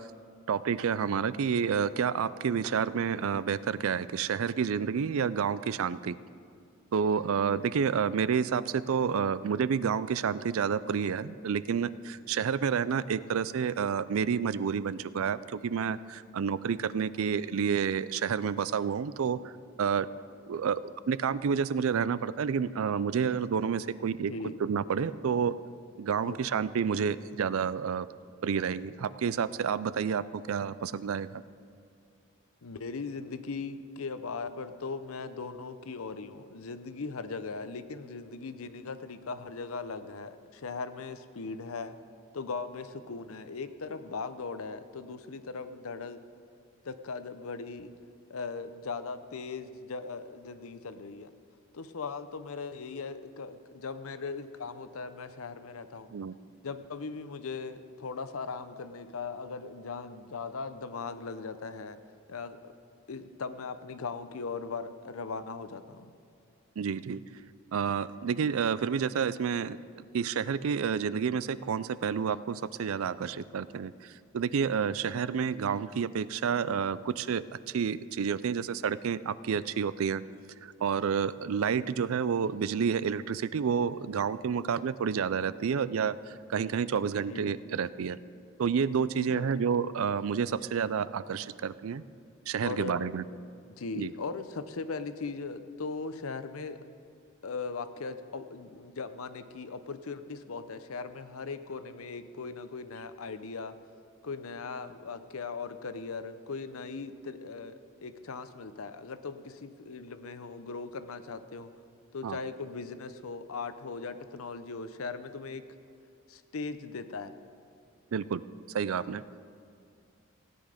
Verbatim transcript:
Topic है हमारा कि अ, क्या आपके विचार में अ, बेहतर क्या है कि शहर की ज़िंदगी या गाँव की शांति? तो अ, देखिए अ, मेरे हिसाब से तो अ, मुझे भी गाँव की शांति ज़्यादा प्रिय है, लेकिन शहर में रहना एक तरह से अ, मेरी मजबूरी बन चुका है क्योंकि मैं अ, नौकरी करने के लिए शहर में बसा हुआ हूँ तो अ अ, अपने काम की वजह से मुझे रहना पड़ता है लेकिन अ, मुझे अगर दोनों में से कोई एक को जी। चुनना पड़े तो गाँव की शांति मुझे ज़्यादा अ, प्रिय रहेगी। आपके हिसाब से आप बताइए आपको क्या पसंद आएगा? मेरी ज़िंदगी के अपार पर तो मैं दोनों की ओर ही हूँ। ज़िंदगी हर जगह है, लेकिन ज़िंदगी जीने का तरीका हर जगह अलग है। शहर में स्पीड है, तो गाँव में सुकून है। एक तरफ भाग-दौड़ है, तो दूसरी तरफ धड़क धक्का ज बड़ी अ, ज़्यादा तेज़ ज अ, ज़िंदगी चल रही है। तो सवाल तो मेरा यही है क क जब मेरे काम होता है, मैं शहर में रहता हूँ। हुँ, जब कभी भी मुझे थोड़ा-सा आराम करने का अगर जहाँ ज़्यादा दिमाग लग जाता है या इ तब मैं अपनी गाँव की ओर वर रवाना हो जाता हूँ। जी, जी। अ, देखिए अ, फिर भी जैसा इसमें कि शहर की अ, ज़िंदगी में से कौन-से पहलू आपको सबसे ज़्यादा आकर्षित करते हैं? तो देखिए अ, शहर में गाँव की अपेक्षा अ, कुछ अच्छी चीज़ें होती हैं, जैसे सड़कें आपकी अच्छी होती हैं और लाइट जो है वो बिजली है, इलेक्ट्रिसिटी वो गाँव के मुकाबले थोड़ी ज़्यादा रहती है या कहीं-कहीं चौबीस घंटे रहती है। तो ये दो चीज़ें हैं जो अ, मुझे सबसे ज़्यादा आकर्षित करती हैं शहर के और बारे में। जी, जी। और सबसे पहली चीज़ तो शहर में अ, वाक़या ज औ ज माने कि अपॉर्च्युनिटीज़ बहुत है। शहर में हर एक कोने में एक कोई ना कोई नया आइडिया, कोई नया वाक़या और करियर, कोई नई त अ, एक चांस मिलता है। अगर तुम किसी फ़ील्ड में हो, ग्रो करना चाहते हो, तो हाँ, चाहे कोई बिज़नेस हो, आर्ट हो या टेक्नोलॉजी हो, शहर में तुम्हें एक स्टेज देता है। बिल्कुल, सही कहा आपने।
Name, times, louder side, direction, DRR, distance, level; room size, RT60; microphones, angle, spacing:
voice 1, 0.5-6.2 6.9-19.5 19.8-20.1 20.5-20.8 21.1-24.3 24.6-25.5 26.0-28.1 28.4-31.3 56.1-56.3 66.8-67.2 67.7-69.8 70.1-77.4 77.7-80.2 80.6-88.2 88.6-92.0 92.5-93.2 93.9-94.1 112.2-112.4 118.1-118.4 118.7-119.2, right 6 dB, 80° right, 17 dB, 0.4 m, -29 dB
voice 2, 24.3-24.7 26.2-26.4 32.6-42.0 42.3-46.2 46.8-48.0 48.3-51.3 51.7-56.1 56.6-62.0 62.3-62.7 63.1-66.1 87.3-87.5 89.1-89.6 92.6-93.1 93.7-96.9 97.4-103.8 104.2-111.7 112.1-115.7 116.3-117.3, left 4 dB, 85° left, 11 dB, 0.7 m, -39 dB
16.5 x 9.7 x 5.1 m, 2.4 s
head